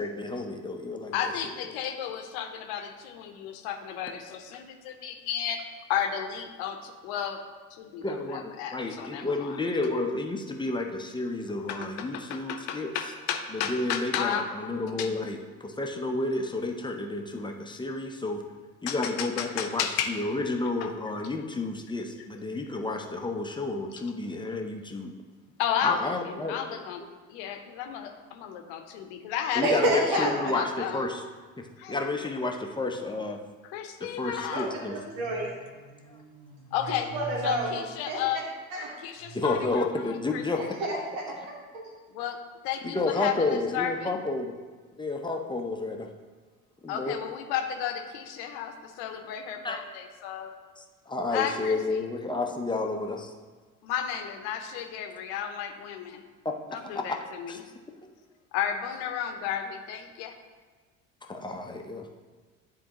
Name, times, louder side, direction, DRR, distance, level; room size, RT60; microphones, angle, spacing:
voice 1, 0.0-1.3 8.0-12.9 13.5-18.4 18.8-25.1 25.8-26.5 29.5-31.2 31.6-33.4 34.0-35.0 36.1-36.2 39.3-40.6 42.8-44.5 45.0-46.1 46.8-47.2 49.6-49.8 50.8-53.3 56.4-56.5 57.0-57.1 57.5-57.6 61.3-62.1, left 2 dB, 10° left, 3 dB, 0.6 m, -31 dB
voice 2, 1.1-5.6 5.9-7.4 7.7-9.6 11.7-14.5 15.0-15.1 18.9-20.1 20.8-20.9 25.6-27.0 27.3-29.6 30.1-31.0 31.8-32.0 32.2-32.3 33.7-34.7 36.7-37.1 37.4-38.5 39.0-40.4 42.1-42.4 42.6-44.2 46.9-50.5 51.3-52.0 53.8-56.2 56.7-57.6 58.5-60.3, left 9 dB, 65° left, 5 dB, 0.8 m, -33 dB
voice 3, 29.6-30.3 34.5-34.6 34.9-36.7 37.1-37.7 38.1-38.2 38.7-38.9 39.2-39.4 40.6-41.0 41.3-41.8, right 1 dB, 65° right, -1 dB, 1.5 m, -30 dB
10.0 x 3.7 x 2.9 m, 1.4 s
figure-of-eight pair, 60°, 41 cm